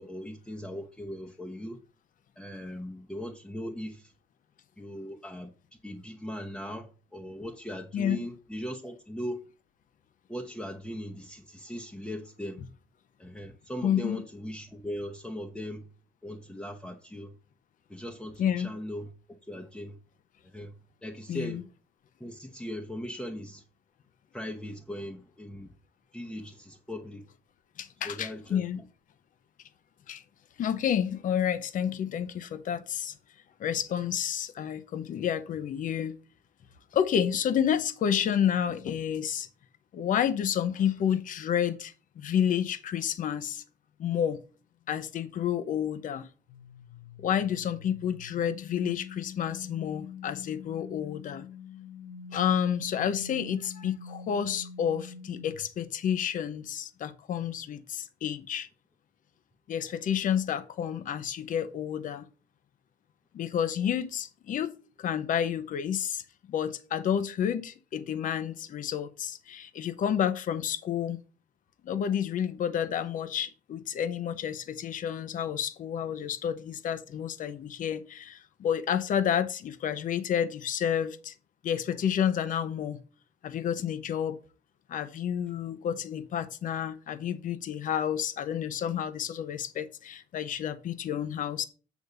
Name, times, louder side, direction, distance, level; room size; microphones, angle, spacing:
voice 1, 0.0-1.8 2.4-4.1 4.8-5.5 5.8-9.4 10.3-12.6 13.2-15.9 16.2-17.3 17.9-19.1 19.5-19.9 20.4-20.7 21.0-21.6 22.2-23.6 24.3-25.7 26.1-27.2 28.0-28.6, equal, 5° left, 0.9 m, -39 dB
voice 2, 7.9-8.3 13.8-14.2 18.4-18.7 21.3-21.6 27.8-28.8 30.1-30.2 30.6-33.1 33.6-36.1 36.9-39.5 39.9-43.6 44.0-44.4 44.9-46.3 47.2-51.5 52.3-58.7 59.7-62.3 63.3-66.2 66.5-71.2 71.8-81.3 81.6-83.0 83.4-84.4 84.9-91.6, left 9 dB, 50° left, 0.8 m, -30 dB
sound 1, 46.5-55.7, left 5 dB, 90° left, 1.1 m, -45 dB
8.2 x 3.5 x 6.7 m
cardioid pair, 110°, 17 cm